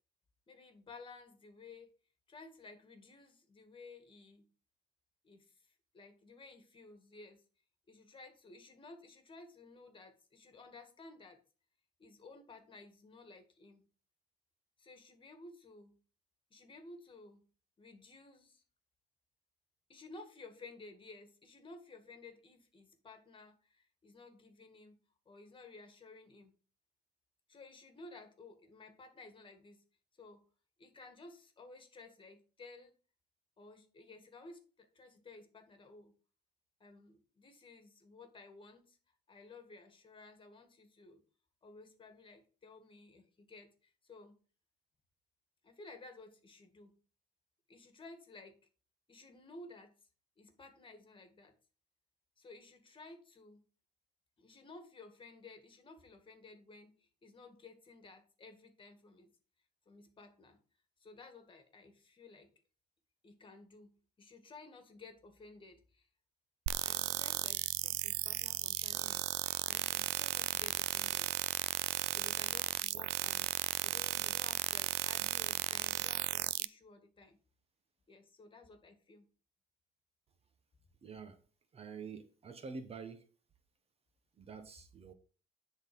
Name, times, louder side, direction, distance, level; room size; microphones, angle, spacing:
voice 1, 0.5-1.9 2.3-4.5 5.2-7.4 7.9-11.4 12.0-13.9 14.8-16.0 16.5-17.5 17.8-18.6 19.9-25.0 25.3-26.5 27.5-29.8 30.2-30.4 30.8-32.9 33.6-36.1 36.8-39.0 39.3-41.2 41.6-44.4 45.6-47.0 47.7-48.6 49.1-50.0 50.4-51.5 52.4-53.6 54.4-59.3 59.9-60.6 61.0-62.5 63.2-66.1 66.8-69.4 69.7-71.3 72.1-73.5 73.8-77.4 78.1-79.3, left 3 dB, 30° left, 2.0 m, -55 dB
sound 1, 66.7-76.7, right 17 dB, 90° right, 0.4 m, -35 dB
voice 2, 81.0-81.4 81.7-83.3 84.4-85.1, right 5 dB, 35° right, 1.0 m, -47 dB
9.9 x 4.0 x 5.3 m
cardioid pair, 110°, 17 cm